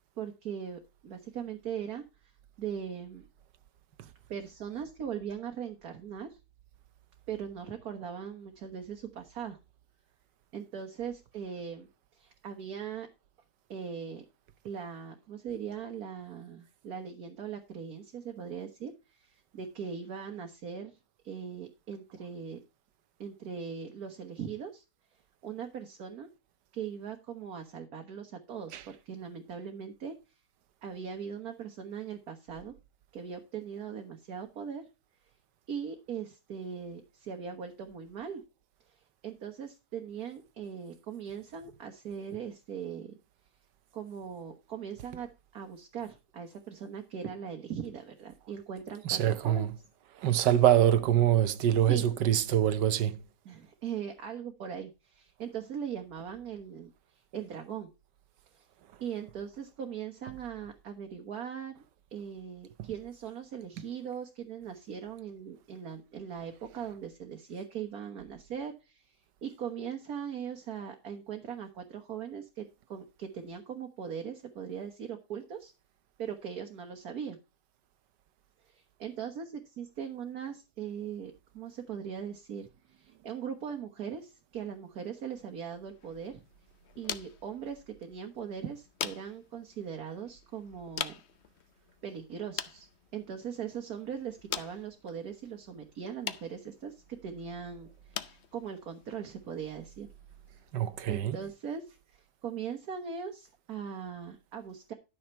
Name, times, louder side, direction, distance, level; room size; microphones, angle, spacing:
voice 1, 0.2-2.3 2.6-3.3 4.3-6.4 7.3-9.6 10.5-11.9 12.1-13.1 13.7-14.2 14.6-21.0 21.2-22.6 23.2-24.8 25.4-26.3 26.7-30.1 30.8-32.7 33.1-34.9 35.7-38.4 38.9-43.1 43.9-45.3 45.5-49.7 51.9-52.0 53.4-56.9 57.1-57.9 58.5-58.6 59.0-61.8 62.1-75.7 76.2-77.4 78.7-86.4 87.0-91.1 92.0-100.1 101.1-104.9, right 7 dB, 60° right, 1.7 m, -40 dB
voice 2, 49.0-49.7 50.2-53.2 100.7-101.4, right 11 dB, 90° right, 1.5 m, -24 dB
sound 1, 85.8-100.9, left 9 dB, 55° left, 0.8 m, -44 dB
12.5 x 6.5 x 4.4 m
omnidirectional pair, 1.8 m